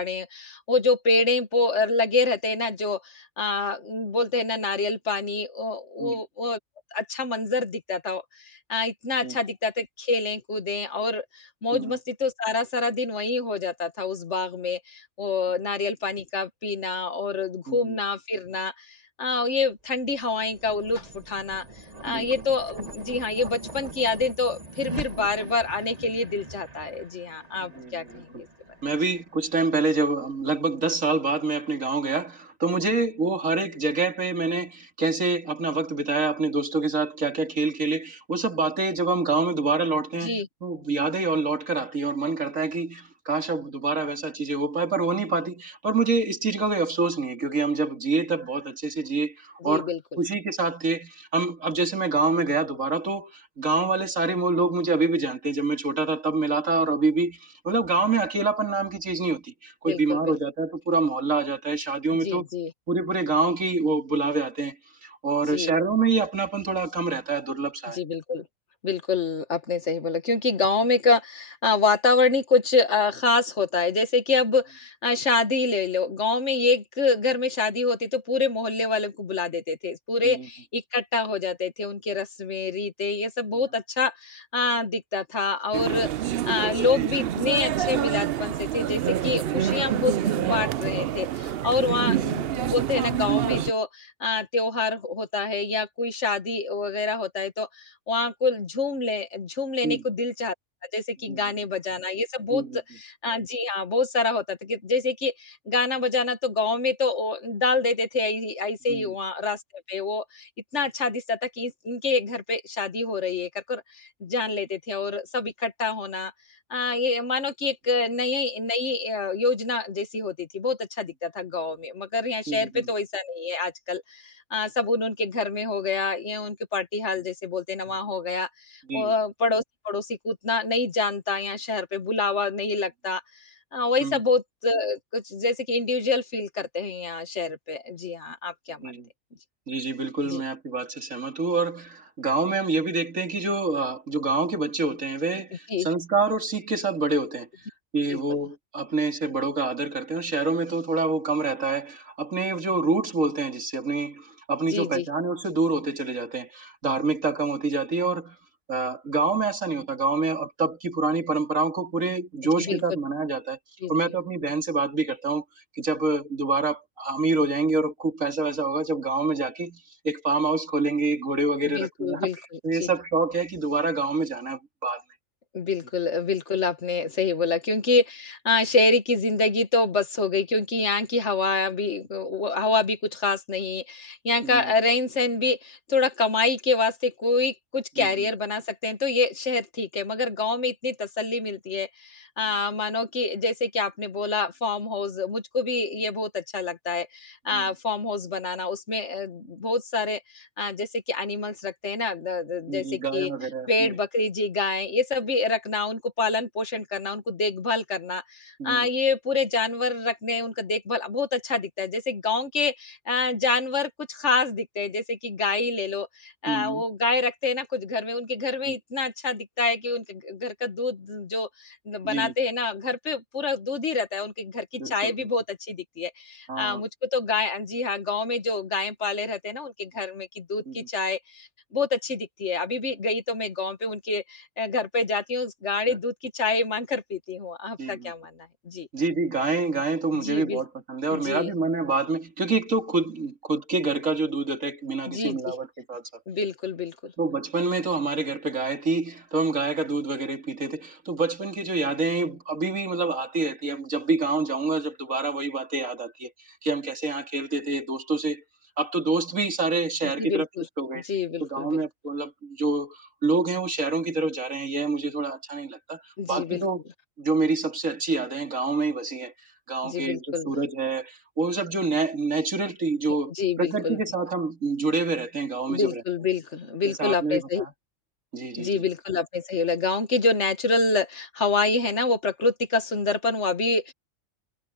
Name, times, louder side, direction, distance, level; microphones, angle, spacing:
voice 1, 0.0-6.6 6.9-21.7 22.0-28.5 40.2-40.5 49.6-50.0 59.8-60.3 62.1-62.7 65.5-65.7 67.9-68.4 68.8-100.5 100.8-109.6 109.9-116.3 116.7-133.2 133.7-138.9 140.2-140.4 145.7-145.9 148.1-148.2 154.7-155.1 162.6-162.8 163.8-163.9 171.6-172.4 172.8-172.9 175.5-203.3 203.7-238.9 240.1-240.6 241.1-241.5 245.1-245.5 246.3-247.1 260.0-260.7 261.0-261.8 266.2-266.6 269.8-270.5 273.3-274.0 275.7-277.7 278.6-283.9, left 3 dB, 65° left, 2.0 m, -26 dB
voice 2, 17.7-18.0 22.1-22.3 27.8-28.4 28.8-49.9 50.2-62.5 62.9-64.8 65.0-68.0 80.2-80.5 83.5-83.6 91.4-91.9 99.8-100.0 101.3-101.4 102.5-102.8 108.9-109.1 122.5-122.9 128.9-129.1 134.0-134.2 138.8-139.1 139.7-147.5 147.9-158.4 158.7-163.6 163.9-165.4 165.8-172.3 172.6-175.0 184.4-184.6 188.0-188.3 197.5-197.7 202.7-203.9 208.6-208.9 216.5-216.8 218.7-218.8 222.0-222.3 224.8-225.1 226.5-226.8 230.7-230.9 235.9-236.0 237.8-238.1 238.9-246.0 247.2-256.3 256.6-258.4 258.8-260.5 260.8-261.0 261.4-266.8 267.2-269.3 269.7-273.3 273.6-276.0 276.8-277.7 278.3-278.8, right 3 dB, 85° right, 3.8 m, -26 dB
sound 1, 19.9-30.5, right 1 dB, 30° right, 2.0 m, -41 dB
sound 2, 85.7-93.7, right 11 dB, 60° right, 0.6 m, -27 dB
omnidirectional pair, 1.3 m